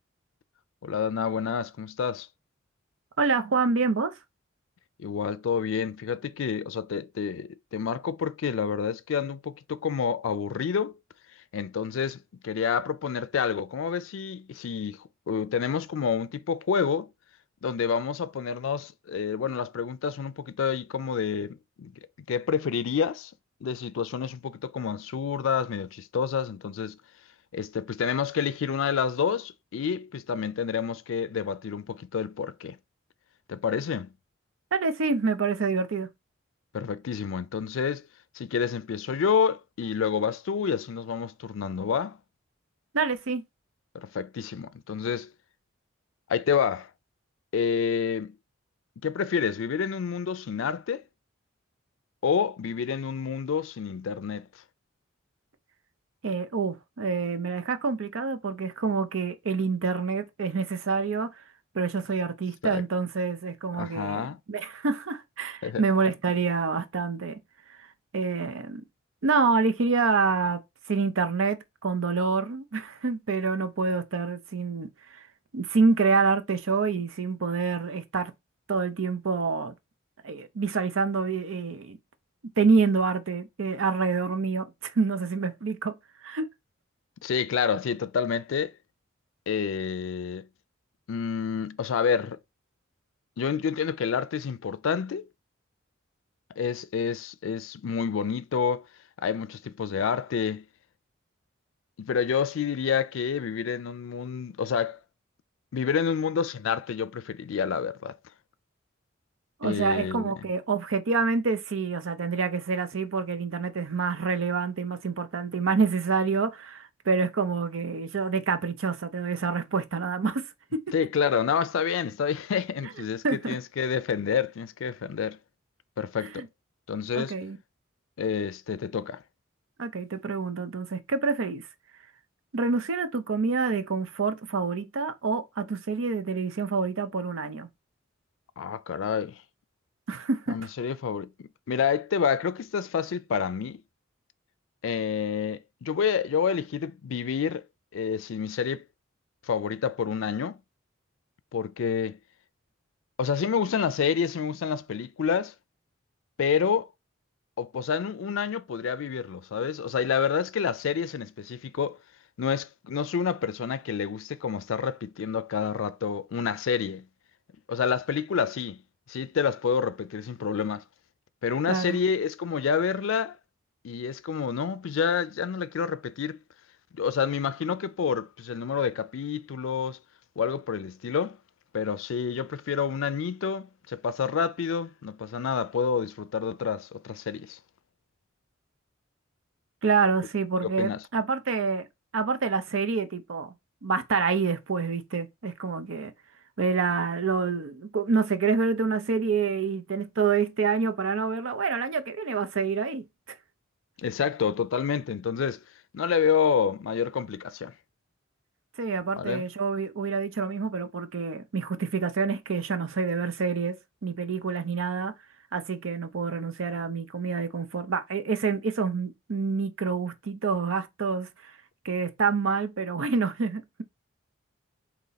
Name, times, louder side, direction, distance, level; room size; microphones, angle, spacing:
voice 1, 0.8-2.3 5.0-10.9 11.5-15.0 15.3-17.1 17.6-21.9 22.3-23.3 23.6-27.0 27.5-32.8 33.5-34.1 36.7-38.1 38.3-42.2 43.9-45.3 46.3-46.9 47.5-48.4 49.0-51.0 52.2-54.5 62.6-62.8 63.7-64.4 65.6-65.8 87.2-88.7 89.5-90.5 91.1-92.4 93.4-95.3 96.6-98.8 99.2-100.6 102.0-105.0 105.7-108.2 109.6-110.4 120.9-125.4 126.0-126.5 126.9-127.4 128.2-129.2 138.6-139.4 140.5-141.3 141.7-143.8 144.8-147.6 147.9-148.8 149.5-150.6 151.5-152.2 153.2-155.5 156.4-156.9 157.6-162.0 162.4-167.1 167.7-168.8 169.1-170.8 171.4-173.4 173.8-176.4 176.9-180.0 180.4-181.4 181.7-187.6 190.6-191.0 204.0-205.6 205.9-207.7 209.2-209.4, left 7 dB, 80° left, 0.4 m, -28 dB
voice 2, 3.2-4.1 34.7-36.1 42.9-43.4 56.2-61.3 61.7-67.4 68.1-68.8 69.2-70.6 70.9-75.2 75.5-78.3 78.7-79.7 80.2-82.0 82.6-85.9 86.2-86.5 109.6-120.8 123.2-123.6 126.2-126.5 127.1-127.6 129.8-131.6 132.5-137.7 140.1-140.6 171.7-172.0 189.8-191.9 192.1-193.5 193.8-196.1 196.6-203.0 208.8-215.1 215.5-221.5 221.8-223.8, right 4 dB, 90° right, 0.6 m, -27 dB
4.0 x 2.9 x 3.9 m
head